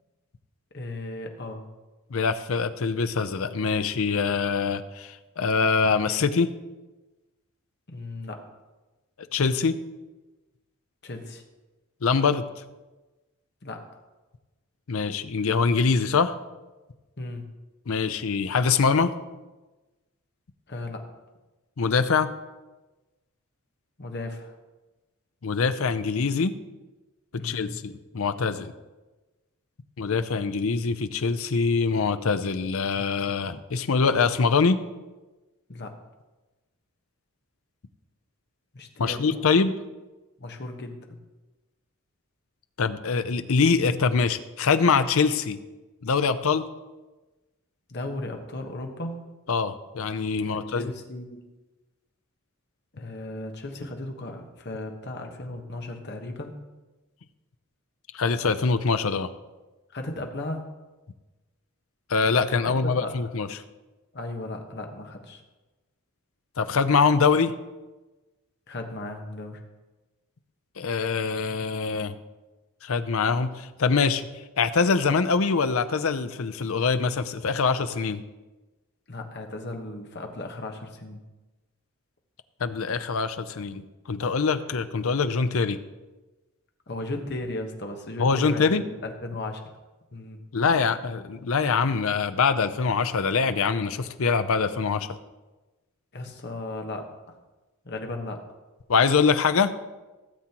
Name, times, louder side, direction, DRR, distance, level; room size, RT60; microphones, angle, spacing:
voice 1, 0.7-1.7 7.9-8.5 11.0-11.4 13.6-13.9 17.2-17.4 20.7-21.1 24.0-24.5 27.4-27.7 35.7-35.9 38.7-39.4 40.4-41.2 47.9-49.3 50.4-50.5 50.8-51.4 52.9-56.5 59.9-60.6 62.6-63.1 64.1-65.4 68.7-69.6 79.1-81.2 86.9-89.6 90.1-90.4 96.1-97.4 97.8-98.5, left 2 dB, 50° left, 4 dB, 1.2 m, -36 dB
voice 2, 2.1-6.5 9.3-9.8 12.0-12.5 14.9-16.4 17.9-19.1 21.8-22.3 25.4-26.5 27.3-28.7 30.0-34.8 39.0-39.7 42.8-45.6 46.0-46.7 49.5-50.9 58.1-59.3 62.1-63.5 66.6-67.5 70.8-72.2 72.8-74.3 74.6-78.2 82.6-85.8 88.2-88.8 90.5-95.1 98.9-99.7, left 5 dB, 70° left, 11 dB, 0.6 m, -24 dB
16.5 x 7.4 x 2.9 m, 1.2 s
head